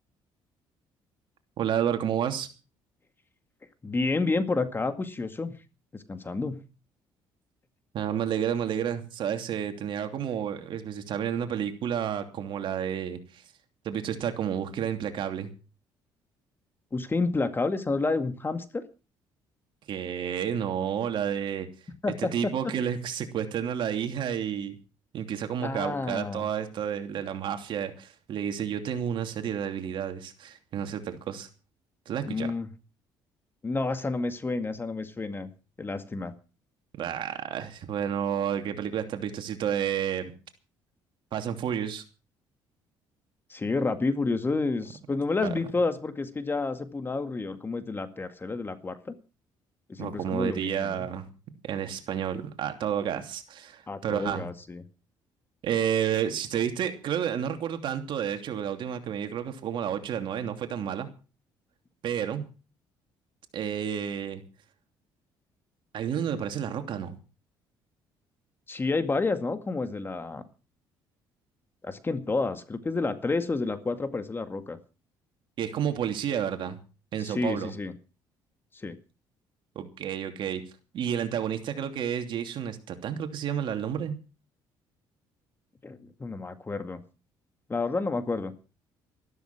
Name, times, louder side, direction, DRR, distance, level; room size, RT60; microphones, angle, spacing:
voice 1, 1.6-2.5 7.9-13.4 13.8-15.5 19.9-21.7 22.3-24.8 25.1-31.5 32.1-32.5 36.9-40.3 41.3-42.0 45.4-45.5 50.0-51.3 51.6-54.5 55.6-61.1 62.0-62.4 63.5-64.4 65.9-67.2 75.6-76.8 77.1-77.7 79.7-80.6 80.9-84.2, right 9 dB, 65° right, 7 dB, 2.9 m, -30 dB
voice 2, 3.8-5.5 5.9-6.6 16.9-18.8 22.0-22.5 25.6-26.4 32.3-32.7 33.6-35.5 35.8-36.3 43.5-49.1 49.9-51.1 53.9-54.8 68.7-70.4 71.8-74.8 77.2-77.9 78.7-79.0 85.8-87.0 87.7-88.5, left 3 dB, 25° left, 9 dB, 2.1 m, -30 dB
13.5 x 12.5 x 6.0 m, 0.34 s
cardioid pair, 95°, 9 cm